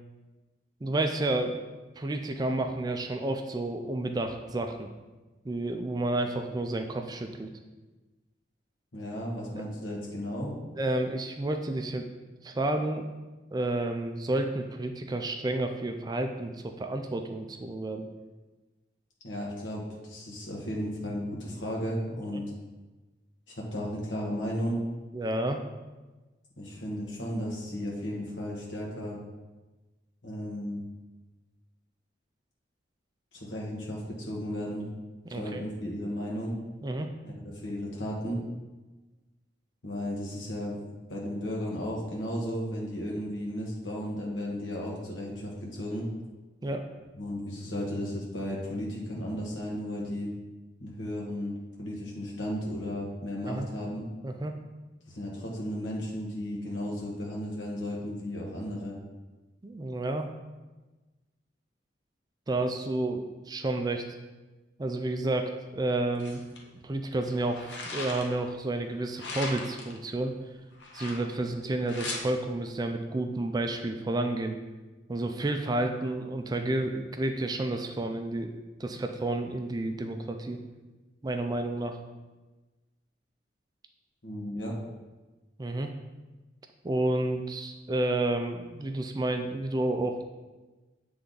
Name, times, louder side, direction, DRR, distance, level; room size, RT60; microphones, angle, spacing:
voice 1, 0.8-1.6 2.0-4.9 5.5-7.5 9.6-9.7 10.8-12.0 12.4-13.1 13.5-18.1 25.1-25.6 35.3-35.6 36.8-37.1 46.6-46.8 53.5-53.7 54.2-54.5 59.6-60.3 62.5-64.0 64.8-66.4 66.8-70.3 70.9-74.6 75.1-80.6 81.2-82.0 85.6-85.9 86.8-90.2, right 2 dB, 20° right, 5 dB, 0.4 m, -30 dB
voice 2, 8.9-10.5 19.2-22.4 23.5-24.8 26.6-29.2 30.2-30.8 33.3-34.9 35.3-36.5 37.2-38.4 39.8-46.1 47.2-50.3 50.8-54.0 55.1-59.0 84.2-84.8, equal, 90° left, -3 dB, 1.3 m, -34 dB
sound 1, 66.2-66.6 67.3-68.5 69.2-70.0 70.8-71.5 71.8-72.2, left 3 dB, 70° left, 1.0 m, -38 dB
8.0 x 3.4 x 3.9 m, 1.2 s
head